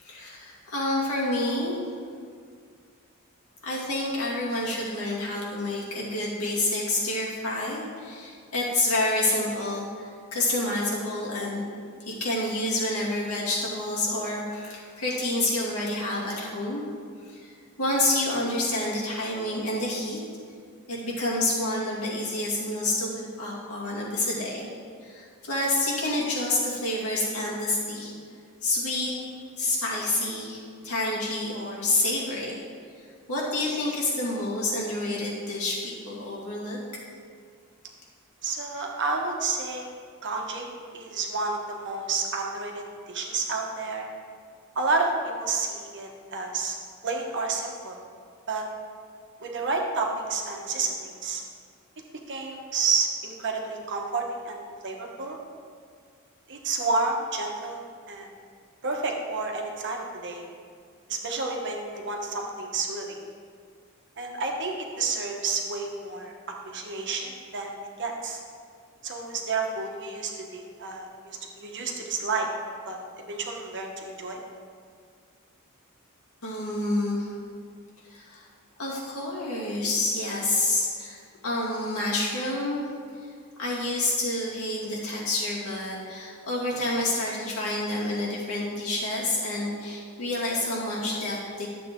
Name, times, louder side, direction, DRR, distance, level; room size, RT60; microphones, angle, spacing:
voice 1, 0.0-1.8 3.6-11.6 12.1-16.8 17.3-20.2 20.9-24.7 25.0-28.1 28.6-29.1 29.6-30.6 30.8-32.6 33.3-36.8 76.4-77.3 78.1-78.4 78.8-82.9 83.6-91.7, left 2 dB, 75° left, -5 dB, 2.5 m, -28 dB
voice 2, 38.4-39.9 40.2-44.1 44.7-45.1 45.4-46.7 47.0-48.0 48.5-48.6 49.4-51.4 52.3-55.4 56.5-58.3 58.8-60.5 61.1-63.2 64.2-66.3 66.6-68.4 69.0-72.5 72.8-73.0 73.3-74.4, right 4 dB, 55° right, 1 dB, 1.3 m, -30 dB
12.0 x 7.7 x 3.7 m, 2.1 s
head